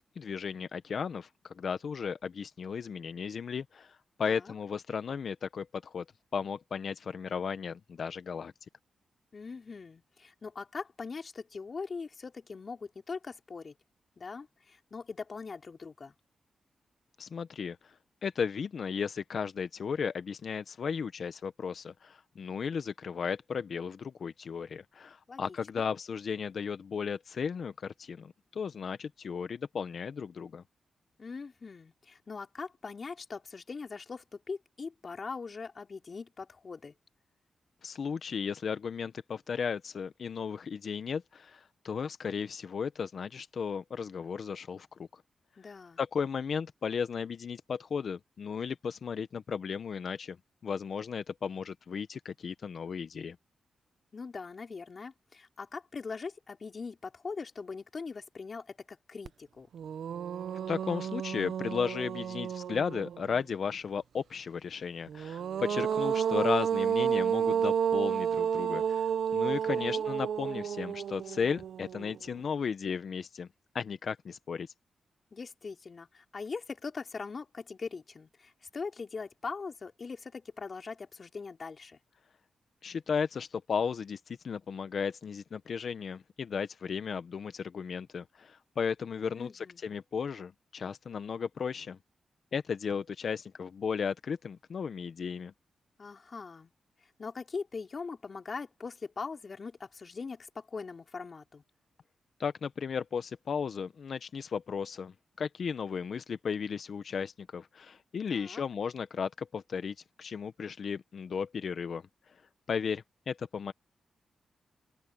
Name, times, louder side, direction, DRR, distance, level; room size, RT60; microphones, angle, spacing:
voice 1, 0.0-6.0 6.3-8.5 17.2-17.9 18.2-30.6 37.8-45.2 46.0-50.4 50.6-53.4 60.7-73.5 73.7-74.7 82.8-92.0 92.5-95.5 102.4-112.0 112.7-113.7, left 6 dB, 65° left, 1.1 m, -35 dB
voice 2, 9.3-13.7 14.2-16.1 25.3-25.4 31.2-36.9 45.6-46.0 54.1-59.7 69.4-70.0 75.3-82.0 89.4-89.8 96.0-96.7 97.2-101.6 108.3-108.6, left 4 dB, 50° left, 4.1 m, -41 dB
sound 1, 59.3-59.4 59.7-63.4 65.1-72.3, right 8 dB, 80° right, 0.7 m, -31 dB
open air
cardioid pair, 60°, 0 cm